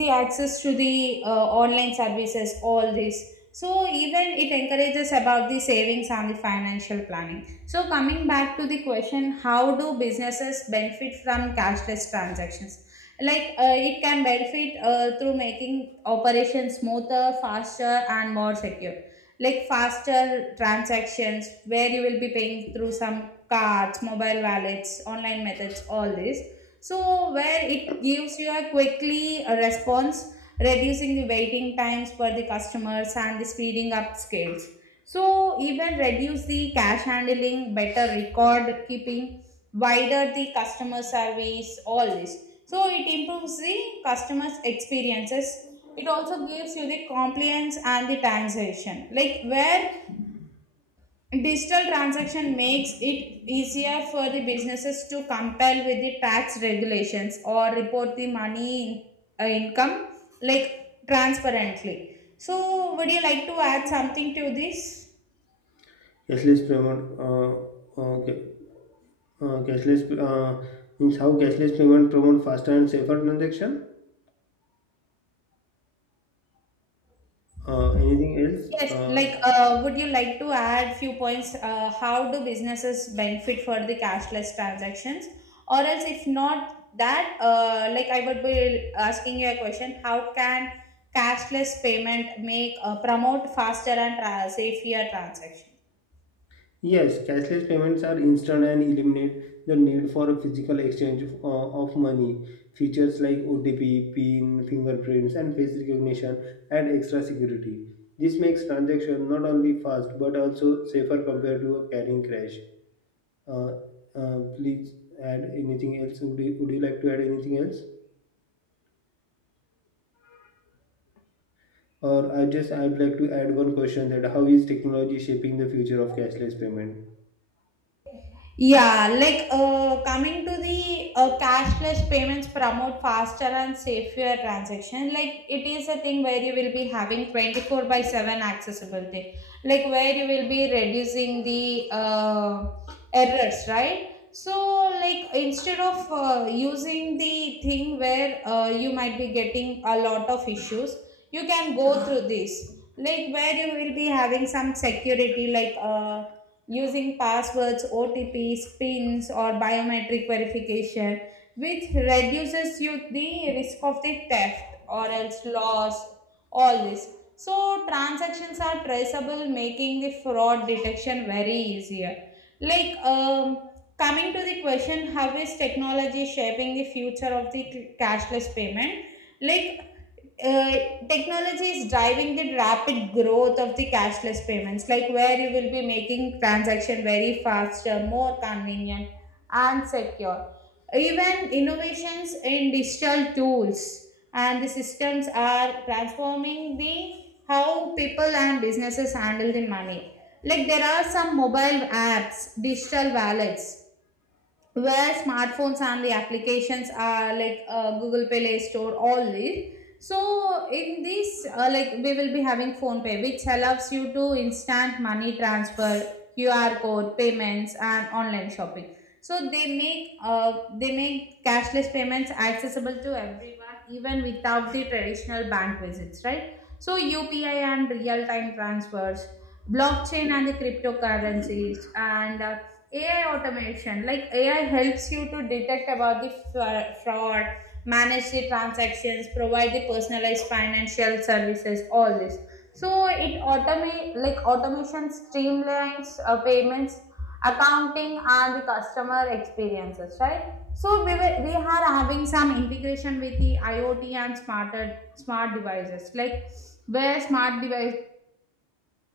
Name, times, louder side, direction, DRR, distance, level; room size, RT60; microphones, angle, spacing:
voice 1, 0.0-3.2 3.5-7.4 7.7-18.9 19.4-26.4 26.8-34.7 35.1-39.3 39.7-42.4 42.7-45.6 46.0-49.9 51.3-59.0 59.4-60.0 60.4-60.7 61.1-62.0 62.4-65.0 78.7-85.3 85.7-86.6 86.9-90.7 91.1-95.5 128.1-128.2 128.6-142.7 143.1-144.1 144.3-150.9 151.3-152.6 153.0-156.3 156.7-161.2 161.6-166.0 166.5-167.0 167.4-172.2 172.6-173.6 174.0-179.7 180.4-189.0 189.5-190.4 190.9-194.0 194.3-197.2 197.5-203.7 204.7-209.6 210.0-216.1 216.4-218.8 219.3-226.4 226.8-229.2 229.7-232.6 232.9-237.5 237.9-246.9 247.2-250.4 250.8-254.9 255.3-256.4 256.9-257.9, left 1 dB, 5° right, 3 dB, 1.7 m, -25 dB
voice 2, 53.4-53.9 66.3-67.7 68.0-68.4 69.4-70.7 71.0-73.8 77.6-79.2 96.8-102.4 102.8-107.8 108.2-112.6 113.5-113.8 114.1-117.8 122.0-127.0 231.4-231.6 231.8-231.9, left 3 dB, 90° left, 9 dB, 1.6 m, -24 dB
13.0 x 11.0 x 4.5 m, 0.75 s
omnidirectional pair, 1.2 m